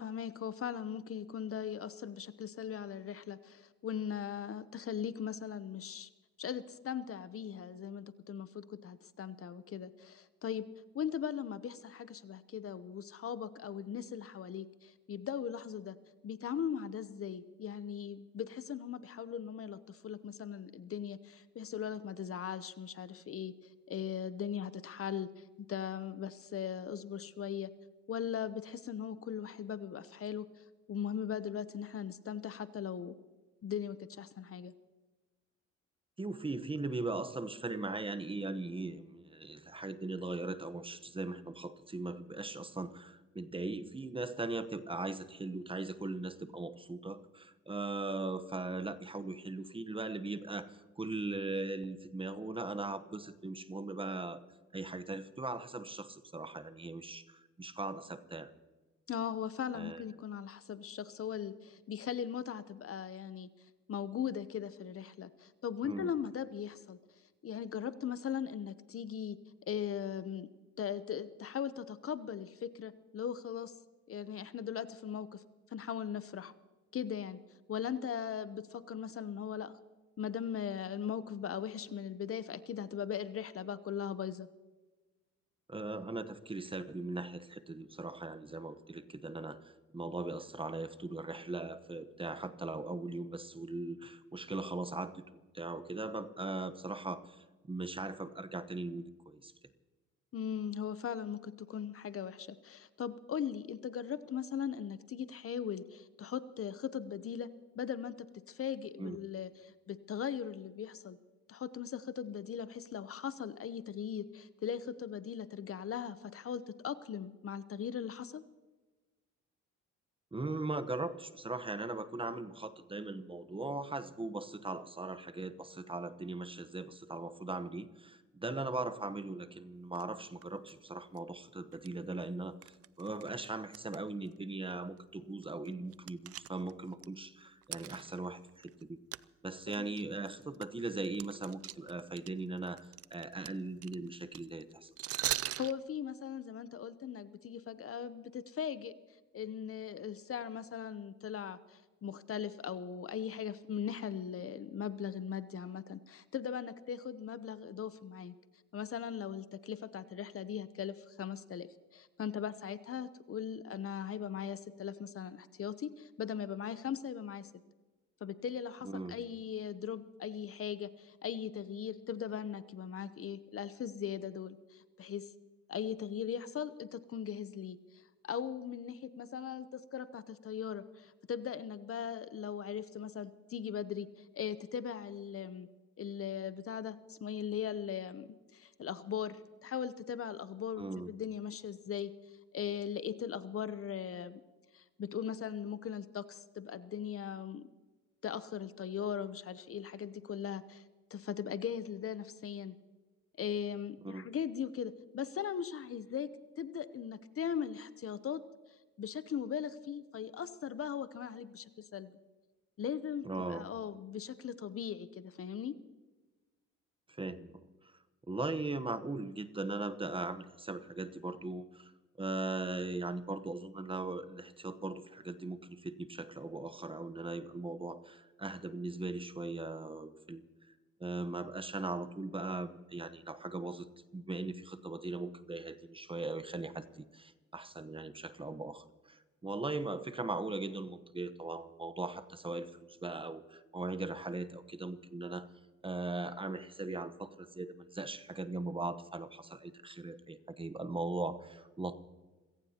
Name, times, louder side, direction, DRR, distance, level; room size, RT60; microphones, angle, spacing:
voice 1, 0.0-6.1 6.4-10.7 10.9-16.0 16.2-27.7 28.1-33.2 33.6-34.7 59.1-63.5 63.9-67.0 67.4-69.4 69.7-70.5 70.8-73.7 74.1-75.4 75.7-76.5 76.9-77.4 77.7-79.7 80.2-84.5 100.3-107.5 107.8-111.2 111.5-118.4 139.8-140.0 145.6-148.9 149.3-158.3 158.7-167.5 168.2-175.3 175.7-185.7 186.0-192.1 192.5-194.4 194.7-197.7 198.2-200.8 201.1-202.8 203.4-206.3 206.6-208.4 209.0-212.1 212.8-215.8, left 8 dB, 50° left, 14 dB, 0.7 m, -39 dB
voice 2, 36.2-54.4 54.7-58.5 59.7-60.0 65.8-66.1 85.7-99.5 109.0-109.2 120.3-139.0 139.4-144.9 168.8-169.2 190.8-191.1 204.0-204.3 213.2-213.7 217.1-218.0 218.3-221.9 222.2-230.7 231.0-236.9 237.1-245.5 245.8-251.9, right 2 dB, 15° right, 11 dB, 1.0 m, -39 dB
sound 1, 130.0-130.1 130.4-130.7 131.2-131.3 131.7-131.9 132.6-134.0 134.3-134.4 135.0-135.1 135.4-137.1 137.6-138.8 139.1-139.3 139.6-142.3 142.6-145.7, right 12 dB, 50° right, 0.5 m, -40 dB
27.0 x 17.5 x 2.9 m, 1.2 s
cardioid pair, 90°, 30 cm